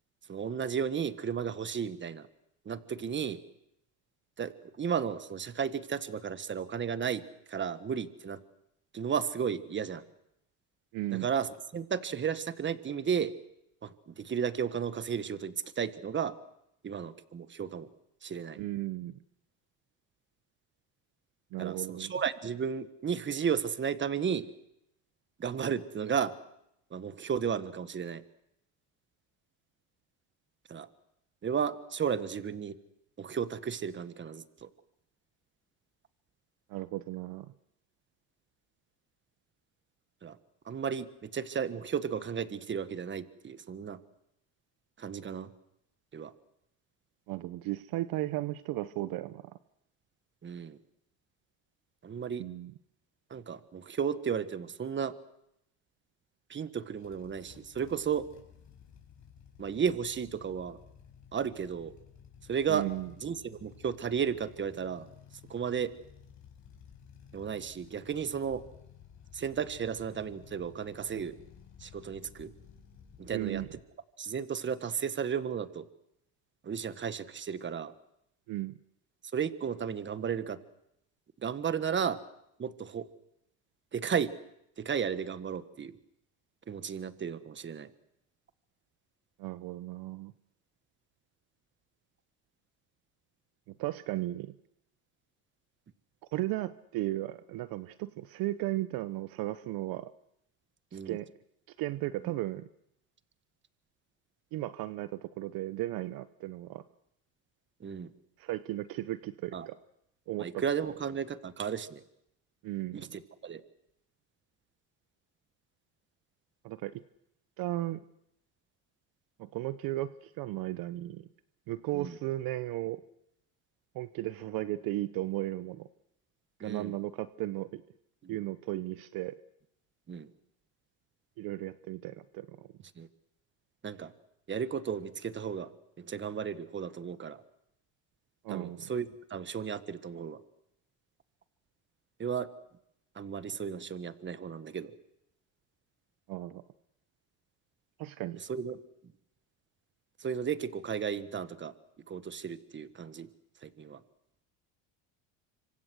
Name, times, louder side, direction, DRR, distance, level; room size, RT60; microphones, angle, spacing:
voice 1, 0.3-2.3 2.6-3.4 4.4-7.2 7.5-8.4 8.9-10.0 11.1-13.3 13.8-16.3 16.8-17.9 18.2-18.6 21.6-24.4 25.4-26.3 26.9-28.2 30.7-30.9 31.4-32.8 33.2-34.7 40.2-40.4 40.6-44.0 45.0-45.5 46.1-46.3 50.4-50.8 52.0-52.4 53.3-55.1 56.5-58.3 59.6-60.8 61.3-61.9 62.5-62.9 63.2-65.1 65.5-65.9 67.3-68.6 69.3-71.4 71.8-72.5 73.2-73.6 74.2-75.9 76.6-77.9 79.3-80.6 81.4-82.2 82.6-83.1 83.9-84.3 84.8-86.0 86.7-87.9 100.9-101.2 102.2-102.3 107.8-108.1 109.5-109.7 110.4-112.0 112.9-113.6 121.9-122.2 126.6-126.9 128.2-128.4 130.1-130.3 133.0-133.1 133.8-134.1 134.5-135.7 136.0-137.4 138.5-140.4 142.2-142.5 143.1-144.9 148.5-148.8 150.2-151.7 152.1-153.3 153.6-154.0, right 7 dB, 30° right, 13 dB, 1.5 m, -34 dB
voice 2, 10.9-11.3 18.6-19.2 21.5-22.1 36.7-37.5 47.3-49.6 52.4-52.7 62.7-63.1 73.3-73.7 78.5-78.7 89.4-90.3 93.8-94.5 96.3-100.1 100.9-101.3 101.7-102.7 104.5-106.8 108.4-109.8 110.3-110.6 112.6-113.1 116.6-117.0 117.6-118.0 119.4-121.3 121.7-123.0 123.9-125.9 126.6-127.8 128.3-129.4 131.4-132.7 138.4-138.9 146.3-146.6 148.0-148.4, right 16 dB, 60° right, 14 dB, 0.9 m, -35 dB
sound 1, 56.9-73.8, left 8 dB, 45° left, 6.5 m, -55 dB
26.0 x 25.0 x 6.3 m, 0.80 s
supercardioid pair, 105°, 40 cm